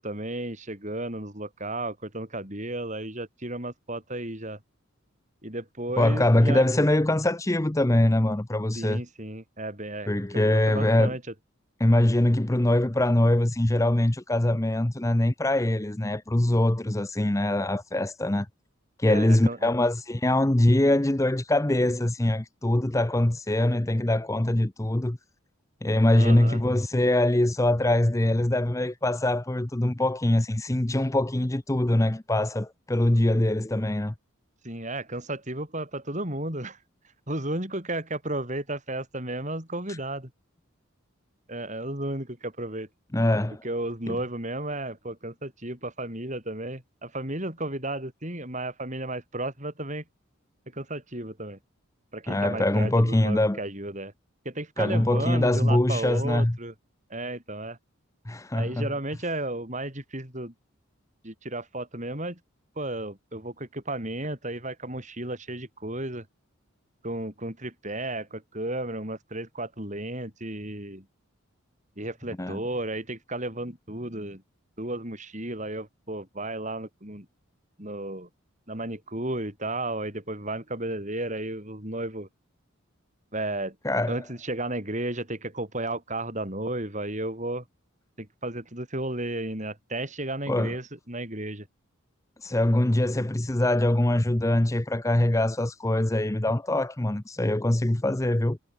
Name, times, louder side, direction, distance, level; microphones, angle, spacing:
voice 1, 0.0-4.6 5.4-6.7 8.8-11.2 19.0-19.7 26.2-26.6 34.6-36.8 37.3-40.3 41.5-42.9 43.6-50.0 50.7-51.6 52.1-54.1 54.4-56.7 57.1-57.8 58.5-60.5 61.2-62.4 62.8-66.2 67.0-71.0 72.0-74.4 74.8-77.3 77.8-78.3 78.7-82.3 83.3-83.7 84.1-87.6 88.2-91.7, right 1 dB, 35° right, 7.5 m, -33 dB
voice 2, 6.0-9.0 10.1-11.1 11.8-18.5 19.0-25.2 25.8-34.1 39.9-40.0 43.1-43.6 44.1-44.2 52.3-53.6 54.8-56.6 58.3-58.9 72.4-72.6 83.8-84.2 90.5-90.8 92.4-98.6, left 1 dB, 15° left, 0.7 m, -23 dB
head